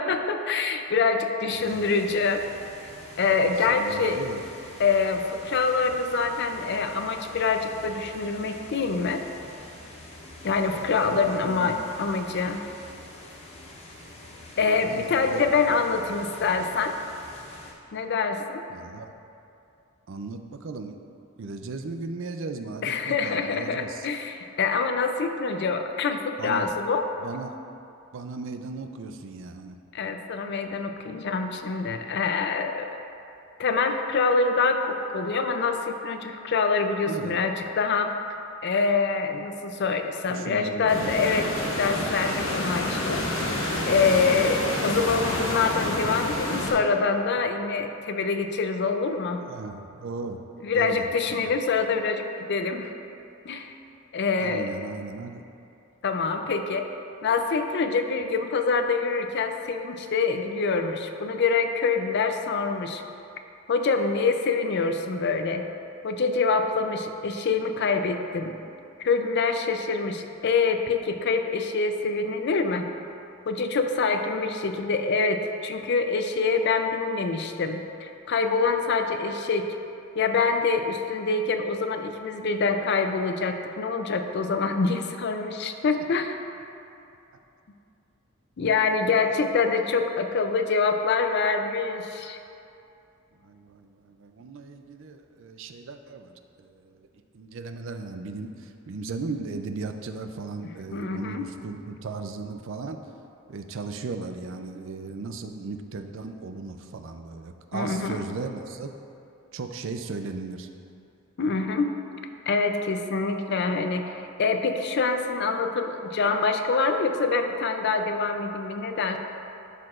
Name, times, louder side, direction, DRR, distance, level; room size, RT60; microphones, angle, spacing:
voice 1, 0.0-2.4 3.2-4.2 4.8-9.2 10.4-12.6 14.6-16.9 17.9-18.6 22.8-27.1 29.9-32.9 33.6-38.1 38.6-41.5 41.8-43.2 43.9-49.4 50.6-52.9 53.5-53.7 54.1-54.7 56.0-56.9 57.2-63.0 63.7-65.6 66.0-68.6 69.0-72.9 73.5-79.7 80.2-86.3 88.6-92.4 100.9-101.5 107.7-108.2 111.4-112.0 112.5-119.2, left 4 dB, 55° left, 6 dB, 0.4 m, -25 dB
voice 2, 1.5-1.8 3.6-4.4 10.7-11.8 14.8-15.8 18.7-19.1 20.1-21.0 21.4-24.1 26.4-26.7 27.2-27.5 28.1-29.8 37.1-37.4 40.3-41.1 49.4-50.4 50.7-51.5 54.4-55.4 85.9-86.0 89.1-89.3 93.4-97.1 97.3-103.0 103.5-108.9 109.5-110.7, right 4 dB, 65° right, 7 dB, 0.4 m, -37 dB
zoo morewaternoises, 1.6-17.7, left 1 dB, 30° left, 0.7 m, -46 dB
sound 1, 40.9-46.7, left 1 dB, 70° left, 1.1 m, -28 dB
11.5 x 4.7 x 2.5 m, 2.7 s
head